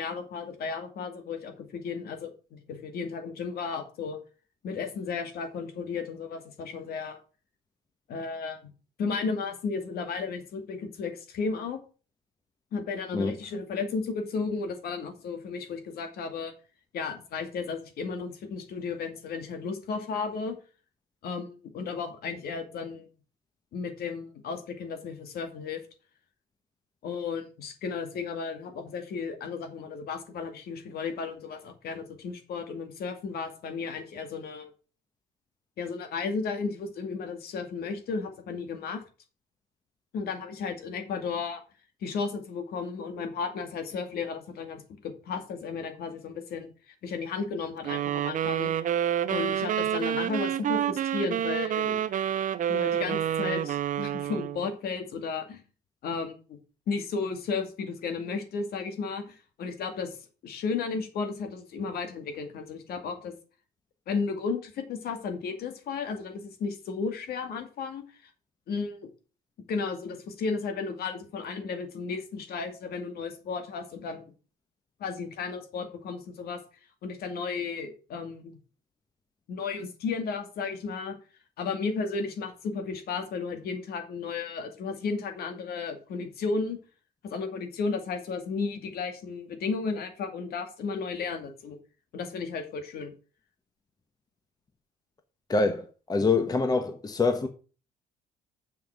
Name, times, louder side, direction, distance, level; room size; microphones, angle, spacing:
voice 1, 0.0-4.2 4.6-7.2 8.1-8.7 9.0-11.8 12.7-16.5 16.9-20.6 21.2-23.1 23.7-25.8 27.0-34.7 35.8-39.0 40.1-41.6 42.0-48.7 49.3-52.0 52.7-55.6 56.0-56.6 56.9-60.1 60.4-63.3 64.1-68.3 68.7-69.1 69.7-74.3 75.0-76.6 77.0-78.6 79.5-81.2 81.6-86.8 87.2-91.8 92.1-93.1, left 5 dB, 65° left, 2.3 m, -34 dB
sound 1, 47.8-54.7, right 10 dB, 50° right, 0.7 m, -28 dB
voice 2, 95.5-97.5, left 3 dB, 20° left, 1.3 m, -25 dB
7.3 x 6.0 x 7.4 m
cardioid pair, 110°, 17 cm